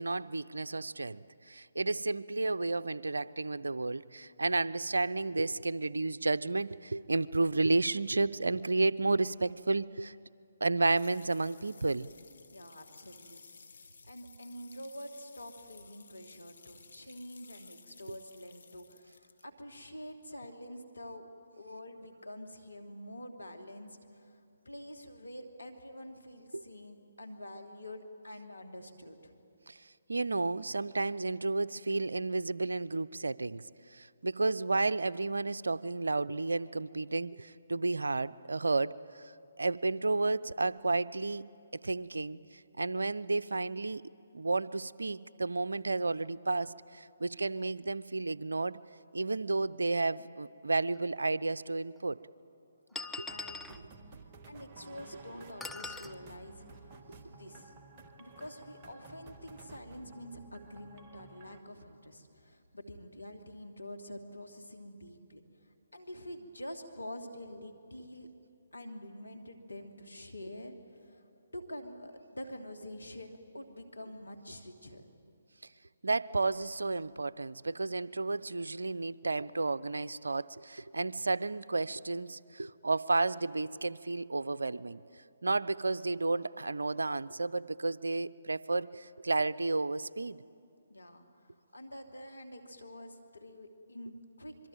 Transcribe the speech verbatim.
not weakness or strength. It is simply a way of interacting with the world, and understanding this can reduce judgment, improve relationships, and create more respectful environments among people. Yeah, absolutely. And an introvert stop feeling pressure to change and extroverts learn to appreciate silence. The world becomes a more balanced place where everyone feels seen and valued and understood. You know, sometimes introverts feel invisible in group settings because while everyone is talking loudly and competing to be hard, uh, heard, ev- introverts are quietly thinking, and when they finally want to speak, the moment has already passed, which can make them feel ignored even though they have valuable ideas to input. And extroverts don't always realize this because we often think silence means agreement or lack of interest. But in reality, introverts are processing deeply. And if we just paused a little and reminded them to share, to con- the conversation would become much richer. That pause is so important because introverts usually need time to organize thoughts, and sudden questions or fast debates can feel overwhelming. Not because they don't know the answer, but because they prefer clarity over speed. Yeah. On the other hand, extroverts thrive in quick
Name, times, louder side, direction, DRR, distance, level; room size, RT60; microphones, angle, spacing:
voice 1, 0.0-10.1 10.6-12.1 26.5-26.6 29.7-33.6 33.9-39.2 39.6-41.4 41.7-44.0 44.3-48.8 49.1-52.2 53.2-53.3 76.0-85.0 85.4-90.4, right 3 dB, 75° right, 17 dB, 0.6 m, -32 dB
sound 1, 11.0-19.4, left 5 dB, 65° left, 1.6 m, -56 dB
voice 2, 12.5-13.4 14.1-21.3 21.6-24.4 24.6-29.3 52.9-56.9 57.3-57.7 58.2-65.4 65.9-68.3 68.7-71.3 71.5-75.1 90.9-91.5 91.7-94.6, left 1 dB, 85° left, 5 dB, 2.7 m, -47 dB
sound 2, 51.0-51.1 52.0-52.1 52.9-53.8 55.6-56.1, left 3 dB, 5° left, 0.6 m, -41 dB
technology ambience, 53.3-61.6, right 3 dB, 30° right, 1.8 m, -53 dB
26.0 x 22.5 x 9.1 m, 2.5 s
figure-of-eight pair, 140°, 0 cm